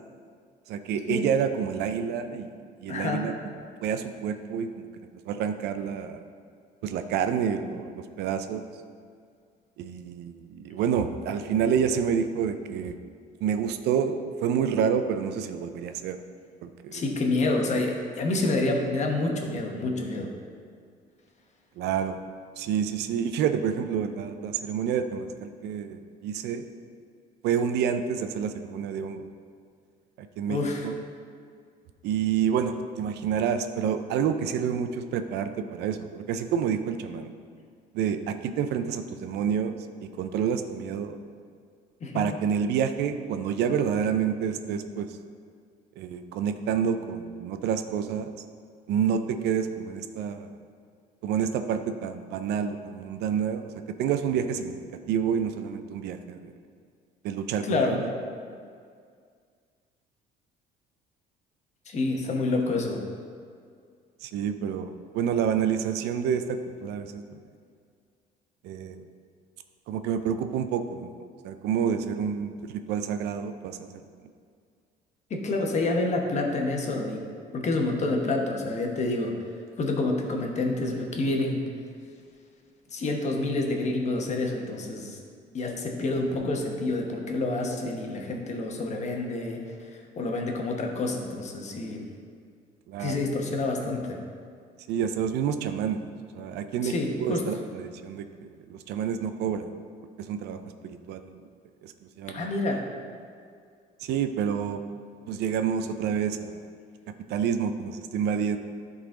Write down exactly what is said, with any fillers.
O sea, que ella era como el águila y, y el águila Ajá. fue a su cuerpo y como que le empezó a arrancar la, pues la carne, los pedazos. Y, y bueno, al final ella sí me dijo de que me gustó, fue muy raro, pero no sé si lo volvería a hacer. Sí, Porque, qué miedo. O sea, a mí sí me daría, me da mucho miedo, mucho miedo. claro, sí, sí, sí. Y fíjate, por ejemplo, la, la ceremonia de Temazcal que hice fue un día antes de hacer la ceremonia de hongo aquí en Uf, México. Y bueno, te imaginarás, pero algo que sirve mucho es prepararte para eso, porque así como dijo el chamán, de aquí te enfrentas a tus demonios y controlas tu miedo para que en el viaje, cuando ya verdaderamente estés pues eh, conectando con otras cosas, no te quedes como en esta, como en esta parte tan banal, tan mundana, o sea, que tengas un viaje significativo y no solamente un viaje de, de luchar contra el miedo. claro. Sí, está muy loco eso. Sí, pero bueno, la banalización de esta cultura a veces eh, como que me preocupa un poco, ¿no? O sea, cómo de ser un ritual sagrado pasa a ser como... Y claro, o sea, ya ven la plata en eso, y- porque es un montón de plata, o sea, ya te digo, justo como te comenté antes, aquí vienen cientos, miles de gringos a hacer eso, entonces ya se pierde un poco el sentido de por qué lo hacen y la gente lo sobrevende o lo vende como otra cosa, entonces sí, sí se Claro, distorsiona bastante. sí, hasta los mismos chamanes. O sea, aquí en Sí, México está la justo. tradición de que los chamanes no cobran, porque es un trabajo espiritual Ah, exclusivamente. mira, Sí, pero pues llegamos otra vez al capitalismo que nos está invadiendo.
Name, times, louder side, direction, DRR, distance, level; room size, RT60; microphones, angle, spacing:
voice 1, 0.7-2.5 2.8-3.3 3.8-4.7 5.3-6.2 6.8-8.6 9.8-12.9 13.4-16.2 16.6-17.0 21.8-22.2 22.6-26.6 27.4-29.2 30.4-30.6 30.8-30.9 32.0-37.3 37.9-39.7 40.2-41.2 42.1-45.1 46.0-48.3 48.9-50.5 51.2-53.7 54.0-54.7 55.1-56.5 57.2-58.1 64.3-64.9 65.1-67.2 68.6-69.0 69.9-71.1 71.4-73.9 92.9-93.2 94.9-96.0 96.3-96.9 97.2-97.5 97.8-98.2 98.7-99.7 100.3-100.6 101.1-101.2 102.2-102.5 104.1-104.8 105.3-106.5 107.3-108.6, right 7 dB, 80° right, 8 dB, 0.5 m, -28 dB
voice 2, 2.9-3.3 16.9-20.3 30.5-30.9 42.0-42.3 57.6-58.0 61.9-63.0 75.3-77.3 77.5-79.3 79.8-81.6 82.9-85.2 85.5-89.6 90.2-92.0 93.0-94.2 96.8-97.5 102.3-102.8, left 2 dB, 45° left, 1 dB, 1.1 m, -28 dB
11.0 x 4.0 x 3.8 m, 2.1 s
cardioid pair, 110°, 17 cm